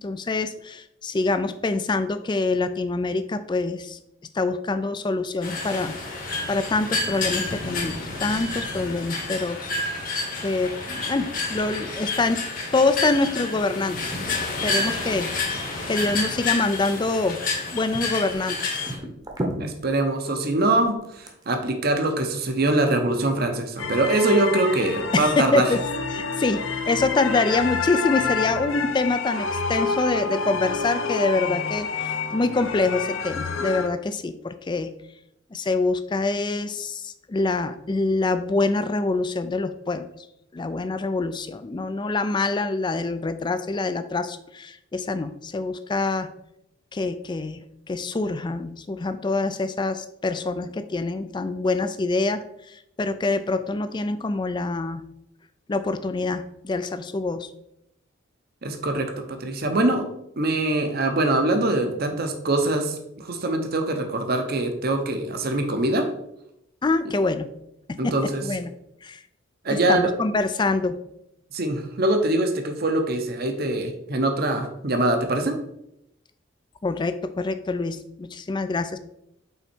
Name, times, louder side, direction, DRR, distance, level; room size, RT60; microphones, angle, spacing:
voice 1, 0.0-4.0 4.3-6.0 6.5-9.9 10.4-12.4 12.7-14.1 14.6-15.3 15.9-17.4 17.7-18.8 25.1-25.8 26.1-34.9 35.5-40.1 40.5-46.3 46.9-55.0 55.7-57.5 66.8-67.5 67.9-68.2 68.4-68.7 69.0-69.2 69.7-71.0 76.8-79.0, left 3 dB, 25° left, 11 dB, 0.4 m, -25 dB
sound 1, 5.4-19.0, left 3 dB, 45° left, 1.3 m, -29 dB
sound 2, 15.3-17.6 17.9-22.8, right 1 dB, 20° right, 0.9 m, -36 dB
voice 2, 19.6-25.7 58.6-60.0 60.4-66.1 68.0-68.4 69.6-70.1 71.5-75.6, right 2 dB, 50° right, 5 dB, 0.8 m, -23 dB
sound 3, 23.8-33.9, left 4 dB, 75° left, 0.7 m, -28 dB
5.7 x 4.1 x 4.4 m, 0.80 s
head